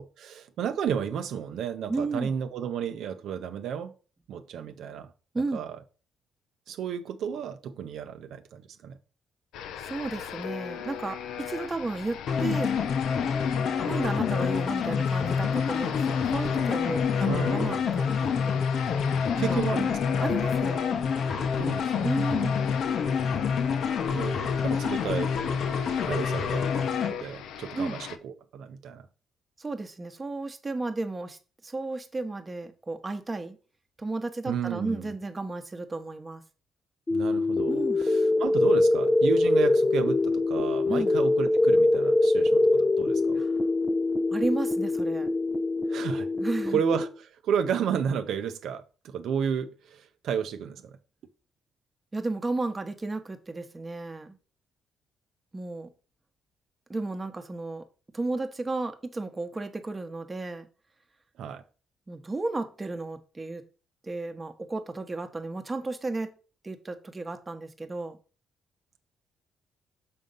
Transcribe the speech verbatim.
ま、中にはいますもんね。なんか他うん。人の子供に、いや、これはダメだよ、坊ちゃんみたいな。なんうん。か、そういうことは特にやられないって感じですかね？そうですね。なんか一度多分言って、なんであなたが言うのみたいな感じだったと思うんですよ。そういう時はもう多分我慢とか、経験はあるんですか？ありますよ。うーん。なんか冷たい言い方されたので、ちょっとうん。我慢しとこうかなみたいな。そうですね。そうしてまでも、しそうしてまでこう会いたい友達だうったら、うん、全ん。然我慢すると思います。なるほど。うん。あとどうですか？友人が約束破ったとか、毎うん。回遅れてくるみたいなシチュエーションとかだとどうですか？ありますね、それ。はい。これはこれは我慢なのか許すかとか、どういう対応していくんですかね？いや、でも我慢ができなくってですね、もう、でもなんかその、友達がいつもこう遅れてくるので、はい。もう「どうなってるの？」って言って、ま、怒った時があったんで、「もうちゃんとしてね」って言った時があったんですけど、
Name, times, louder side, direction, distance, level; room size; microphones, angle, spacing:
voice 1, 0.0-3.9 4.3-5.1 5.5-5.8 6.7-9.0 17.2-17.8 19.4-20.2 21.3-22.6 24.1-25.3 26.0-29.0 34.5-35.1 37.1-43.4 45.9-46.3 46.7-51.0 61.4-61.6, right 8 dB, 75° right, 0.5 m, -32 dB
voice 2, 1.9-2.3 5.3-5.6 9.8-12.7 13.8-18.6 19.4-19.9 20.2-21.0 22.0-22.6 27.7-28.0 29.6-31.4 31.6-33.6 34.0-36.4 37.7-38.0 40.9-41.1 43.4-43.5 44.3-45.3 46.4-46.8 52.1-54.4 55.5-55.9 56.9-57.8 58.1-60.7 62.1-63.6 64.0-66.3 66.6-68.2, right 3 dB, 25° right, 1.0 m, -33 dB
sound 1, 9.5-28.2, left 8 dB, 85° left, 0.5 m, -38 dB
sound 2, 12.3-27.1, left 6 dB, 65° left, 0.9 m, -27 dB
sound 3, 37.1-47.1, left 2 dB, 25° left, 0.7 m, -24 dB
6.3 x 3.8 x 5.3 m
cardioid pair, 90°, 0 cm